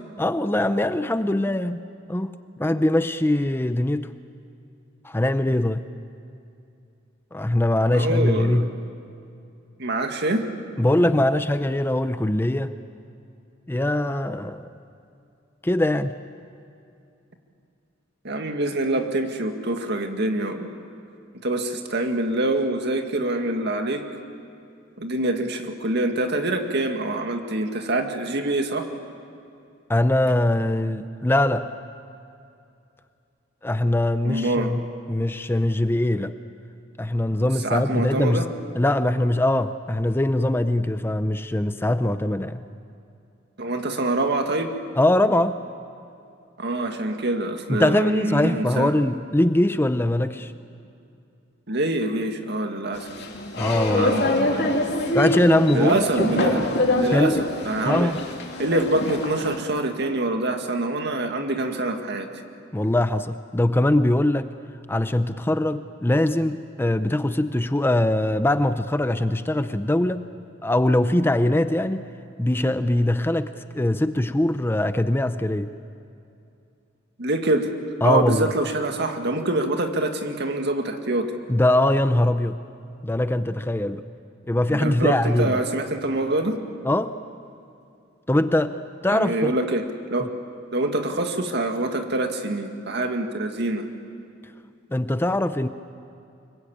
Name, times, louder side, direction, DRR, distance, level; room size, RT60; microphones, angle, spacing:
voice 1, 0.2-1.8 2.1-4.1 5.0-5.8 7.3-8.7 10.8-12.7 13.7-14.7 15.6-16.1 29.9-31.7 33.6-36.3 37.0-38.5 38.7-42.6 45.0-45.6 47.7-50.5 53.6-54.4 55.1-56.1 57.1-57.4 57.9-58.2 62.7-64.5 64.9-70.3 70.6-72.0 72.4-75.7 78.0-78.5 81.5-82.6 83.0-84.0 84.5-85.6 86.8-87.2 88.3-88.8 89.0-89.5 94.9-95.7, left 1 dB, 10° left, 11 dB, 0.5 m, -22 dB
voice 2, 7.9-8.6 9.8-10.5 18.2-20.7 21.4-24.0 25.0-28.9 34.3-34.7 37.6-38.5 43.6-44.7 46.6-48.9 51.7-53.1 53.9-54.6 55.7-56.6 56.9-58.1 58.6-62.3 77.2-77.7 78.0-81.3 84.7-86.6 89.1-89.8 90.1-90.3 90.7-93.8, right 2 dB, 60° right, 5 dB, 2.0 m, -25 dB
sound 1, 53.0-59.6, left 1 dB, 55° left, 2.8 m, -25 dB
25.0 x 22.5 x 8.8 m, 2.6 s
head